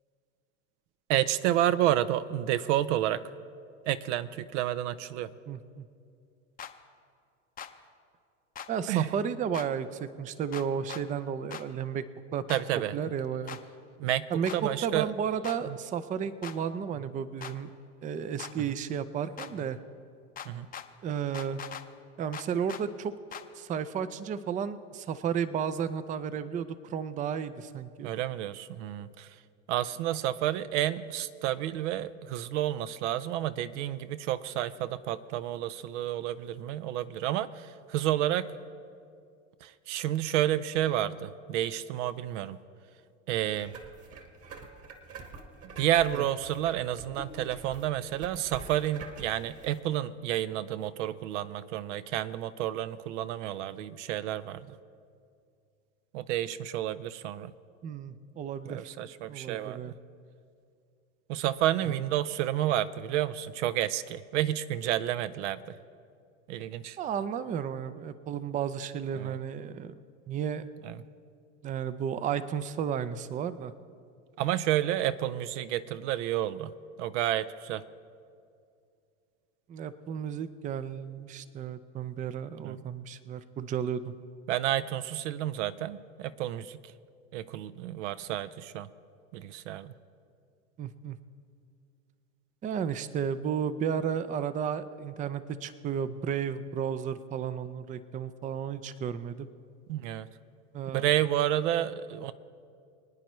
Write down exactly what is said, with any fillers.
Edge'de var bu arada default olarak. Eklenti yüklemeden açılıyor. Hı hı. Ya Safari de bayağı yüksekmiş tabii o şeyden dolayı. MacBook'lar tabii tabii. Ya bayağı. MacBook'ta, MacBook'ta başka... ben bu arada Safari'yi kullandım hani bu bizim e, eski işi yaparken de. Hı hı. E, yani mesela orada çok sayfa açınca falan Safari bazen hata verebiliyordu. Chrome daha iyiydi sanki. Öyle mi diyorsun? Hmm. Aslında Safari en stabil ve hızlı olması lazım ama dediğin gibi çok sayfada patlama olasılığı olabilir mi? Olabilir ama hız olarak şimdi şöyle bir şey vardı. Değişti mi o bilmiyorum. Ee, diğer browserlar en azından telefonda mesela Safari'nin yani Apple'ın yayınladığı motoru kullanmak zorundaydı. Kendi motorlarını kullanamıyorlardı gibi şeyler vardı. O değişmiş olabilir sonra. Hmm, olabilir. Böyle saçma bir olabilir. Şey vardı. Bu Safari'nin Windows sürümü vardı biliyor musun? Çok eski ve hiç güncellemedilerdi. İlginç. Ha, anlamıyorum hani Apple'ın bazı şeylerini evet. Hani niye evet. Yani bu iTunes'ta da aynısı var da. Ama şöyle Apple Müziği getirdiler iyi oldu. O gayet güzel. Apple Müzik gelmişti evet ben bir ara oradan bir şeyler kurcalıyordum. Ben iTunes'u sildim zaten. Apple Müzik var sadece şu an bilgisayarda. Yani işte bu bir ara arada internette çıkıyor Brave browser falan onun reklamı falan hiç görmedim. Evet. Ee, Brave bu arada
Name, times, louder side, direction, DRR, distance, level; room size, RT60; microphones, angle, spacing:
voice 1, 1.1-3.2 3.9-5.3 8.9-9.1 12.5-13.1 14.0-15.1 15.7-15.8 20.5-20.7 28.0-29.3 29.7-38.5 39.6-42.6 43.3-43.8 45.8-54.8 56.1-57.5 58.6-60.0 61.3-65.6 66.5-67.0 69.2-69.4 70.8-71.0 74.4-76.7 77.0-77.8 82.6-82.8 84.5-86.8 87.3-88.9 89.3-89.9 99.9-100.3 100.9-102.3, right 12 dB, 70° right, 14 dB, 0.6 m, -30 dB
voice 2, 5.5-5.9 8.7-12.0 12.3-12.4 12.9-13.6 14.3-17.7 18.0-19.8 21.0-21.6 22.2-23.1 23.5-28.1 46.1-46.2 57.8-58.9 59.3-59.9 67.0-69.9 70.3-70.6 71.6-73.7 79.7-84.1 90.8-91.2 92.6-99.5 100.7-101.1, right 7 dB, 20° right, 14 dB, 0.4 m, -33 dB
sound 1, 6.6-6.7 7.6-7.7 8.6-8.7 9.5-9.7 10.5-11.0 11.5-11.6 12.5-12.6 13.5-13.6 14.5-14.6 15.4-15.6 16.4-16.6 17.4-17.5 18.4-18.5 19.4-19.5 20.4-20.9 21.3-21.8 22.3-22.8 23.3-23.5, left 8 dB, 25° left, 0.6 m, -41 dB
sound 2, 43.3-49.8, right 4 dB, 40° right, 1.5 m, -46 dB
24.5 x 9.3 x 3.1 m, 2.3 s
hypercardioid pair, 100°, 38 cm